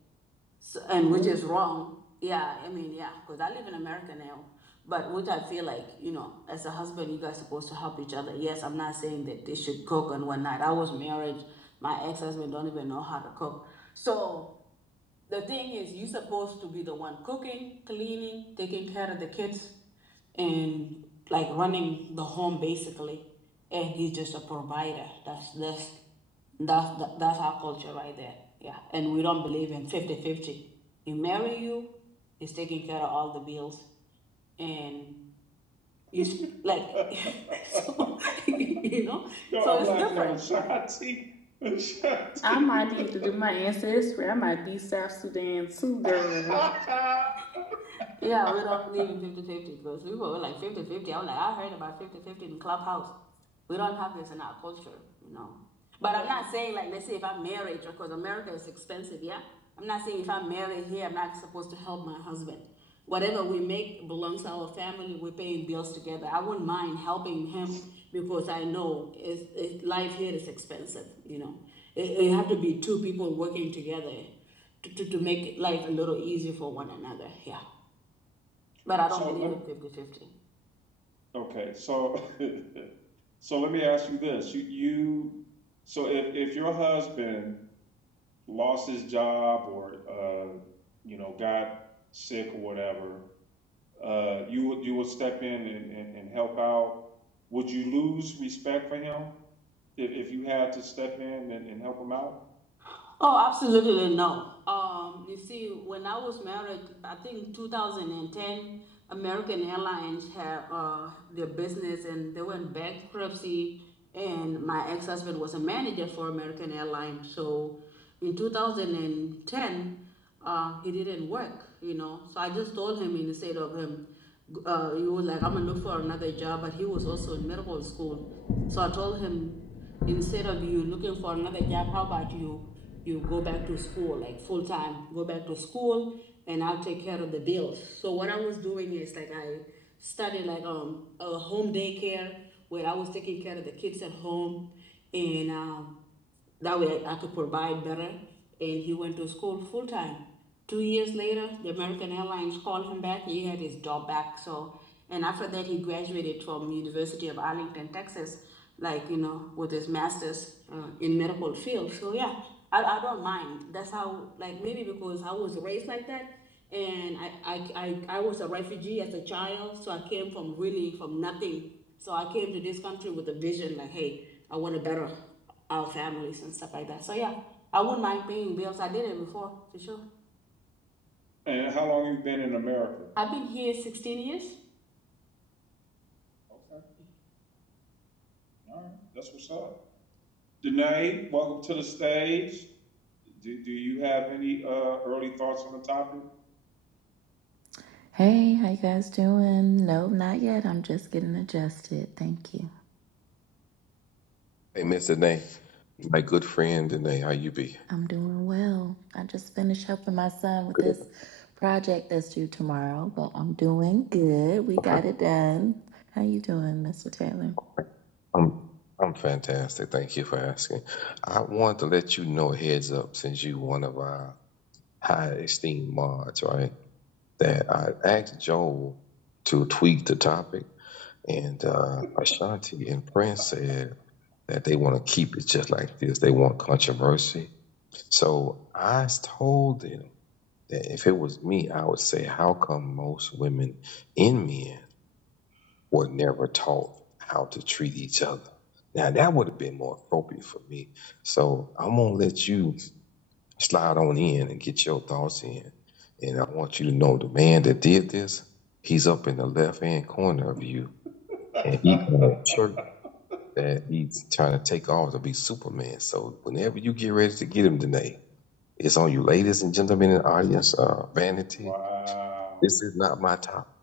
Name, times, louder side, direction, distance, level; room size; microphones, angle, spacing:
voice 1, 0.6-1.9 2.2-14.5 15.3-19.7 20.3-20.9 21.3-23.2 23.7-25.9 26.6-28.3 28.6-30.6 31.1-31.9 32.4-33.8 34.6-35.2 36.1-36.4 36.6-36.8 37.1-40.4 47.9-53.1 53.7-55.5 56.0-59.4 59.8-62.6 63.1-74.3 74.6-77.7 78.9-79.6 80.0-80.3 102.8-113.7 114.1-119.9 120.4-128.2 128.7-129.6 130.1-132.6 133.1-139.6 140.0-142.3 142.7-145.9 146.6-148.2 148.6-150.2 150.7-166.2 166.7-171.6 172.0-174.1 174.5-175.2 175.7-177.4 177.7-180.0 183.2-184.6, right 1 dB, 10° right, 3.9 m, -32 dB
voice 2, 36.2-36.5 36.9-37.8 39.5-41.2 41.6-42.6 42.9-43.0 46.0-47.8 67.7-67.8 79.2-79.5 81.3-82.9 83.4-85.3 85.9-87.5 88.5-90.6 91.0-91.7 92.1-93.2 94.0-96.9 97.5-99.3 100.0-102.3 181.5-183.1 186.7-186.8 188.7-189.7 190.6-192.6 193.4-196.2 204.7-204.9 261.3-262.3 263.3-263.4 271.6-272.6, right 2 dB, 35° right, 3.7 m, -30 dB
voice 3, 42.4-46.6 56.1-56.3, left 1 dB, 15° left, 3.5 m, -28 dB
sound 1, 125.4-134.9, left 4 dB, 65° left, 1.8 m, -36 dB
voice 4, 198.1-202.7 207.9-210.9 211.6-217.5, right 14 dB, 75° right, 0.5 m, -26 dB
voice 5, 204.7-205.6 206.0-207.8 210.7-210.9 214.9-215.0 217.8-217.9 218.3-218.5 219.0-224.3 225.0-226.7 227.4-228.9 229.5-233.9 234.5-237.5 237.9-240.1 240.7-244.8 245.9-246.9 247.2-248.4 248.9-252.9 253.6-255.6 256.2-258.4 258.8-260.9 261.6-262.8 263.6-268.2 268.8-271.7 272.6-273.6, left 8 dB, 40° left, 0.7 m, -25 dB
15.0 x 13.0 x 6.8 m
cardioid pair, 90°, 20 cm